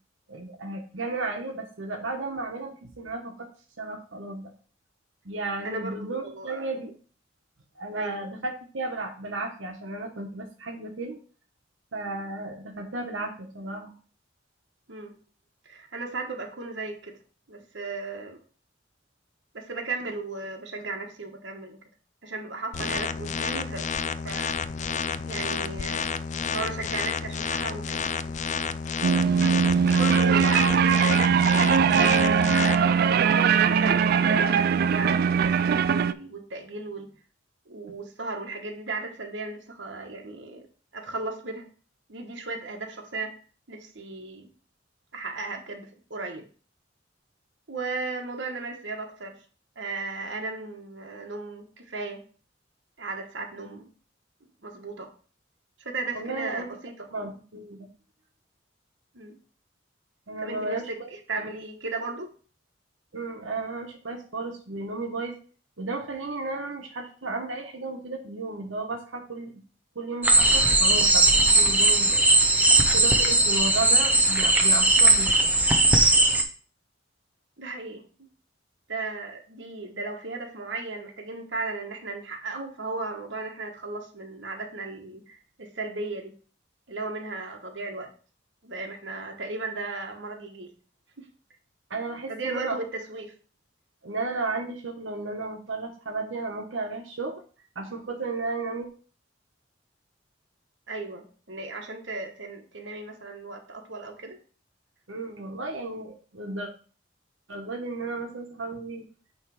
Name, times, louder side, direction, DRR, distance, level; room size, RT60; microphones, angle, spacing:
voice 1, 0.3-3.5 3.8-4.5 5.2-6.9 7.8-11.2 11.9-13.9 22.8-23.0 30.2-30.4 37.9-38.0 53.6-53.7 56.1-56.7 57.1-57.9 60.3-60.8 61.3-61.5 63.1-65.4 65.8-69.6 69.9-72.2 72.9-75.5 91.9-92.7 94.0-97.4 97.7-98.9 105.1-106.7 107.5-109.1, right 3 dB, 90° right, 1 dB, 1.1 m, -34 dB
voice 2, 5.6-6.7 7.9-8.2 14.9-15.1 15.6-17.2 17.5-18.4 19.5-21.8 22.2-23.9 24.2-24.6 25.2-26.1 26.5-28.0 29.9-33.1 33.7-37.1 37.7-40.7 40.9-41.7 42.1-43.3 43.7-44.5 45.1-46.5 47.7-49.4 49.8-52.2 53.0-53.9 54.6-55.1 55.8-57.1 59.1-59.3 60.4-61.0 61.3-62.3 77.6-78.0 78.9-86.3 86.9-88.1 88.6-90.7 91.2-91.3 92.3-93.3 100.9-104.4, right 3 dB, 65° right, 2 dB, 1.3 m, -35 dB
sound 1, 22.7-32.7, left 6 dB, 40° left, 0.3 m, -30 dB
sound 2, 29.0-36.1, right 6 dB, 50° right, 0.3 m, -21 dB
sound 3, 70.2-76.4, right 2 dB, 10° right, 0.7 m, -19 dB
8.9 x 3.3 x 4.8 m, 0.40 s
head